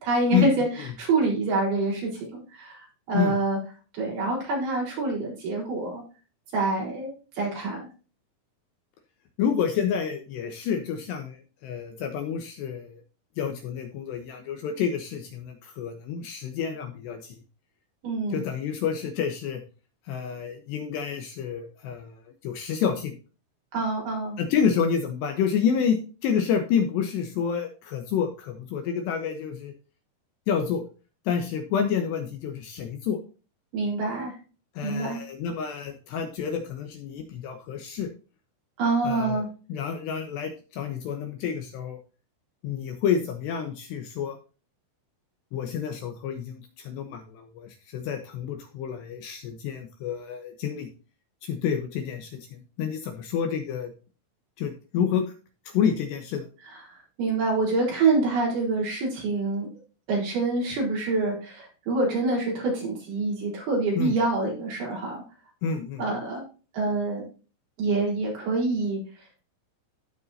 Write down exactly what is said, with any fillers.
他应该先嗯嗯。处理一下这些事情。嗯。呃，对，然后看他处理的结果，再再看。如果现在也是就像，呃，在办公室要求那工作一样，就是说这个事情呢，可能时间上比较急，就嗯。等于说是这是，呃，应该是，呃，有时效性。嗯嗯。那这个时候你怎么办？就是因为这个事儿并不是说可做可不做，这个大概就是要做，但是关键的问题就是谁做。明白，明白。呃，那么他觉得可能是你比较合适，呃，哦。然让来找你做，那么这个时候你会怎么样去说我现在手头儿已经全都满了，我实在腾不出来时间和精力去对付这件事情，那你怎么说这个就如何处理这件事呢？明白，我觉得看他这个事情本身是不是如果真的是特紧急以及特别必嗯。要的一个事儿哈，嗯嗯。呃，呃，也也可以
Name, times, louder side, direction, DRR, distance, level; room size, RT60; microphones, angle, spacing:
voice 1, 0.0-0.7 1.0-2.8 3.1-3.6 4.0-6.0 6.5-7.8 18.0-18.4 23.7-24.4 33.7-34.3 34.8-35.2 38.8-39.5 57.2-59.7 60.1-65.2 66.0-66.4 66.7-67.2 67.8-69.0, right 3 dB, 50° right, -2 dB, 5.8 m, -26 dB
voice 2, 9.4-13.0 13.4-17.4 18.3-19.6 20.1-23.1 24.4-29.7 30.5-30.8 31.3-33.2 34.8-38.1 39.0-39.4 39.7-42.0 42.6-44.4 45.5-50.9 51.4-53.9 54.6-55.2 55.7-56.5 64.0-64.2 65.6-66.1, left 7 dB, 75° left, 5 dB, 2.7 m, -29 dB
16.0 x 5.5 x 2.7 m, 0.34 s
omnidirectional pair, 6.0 m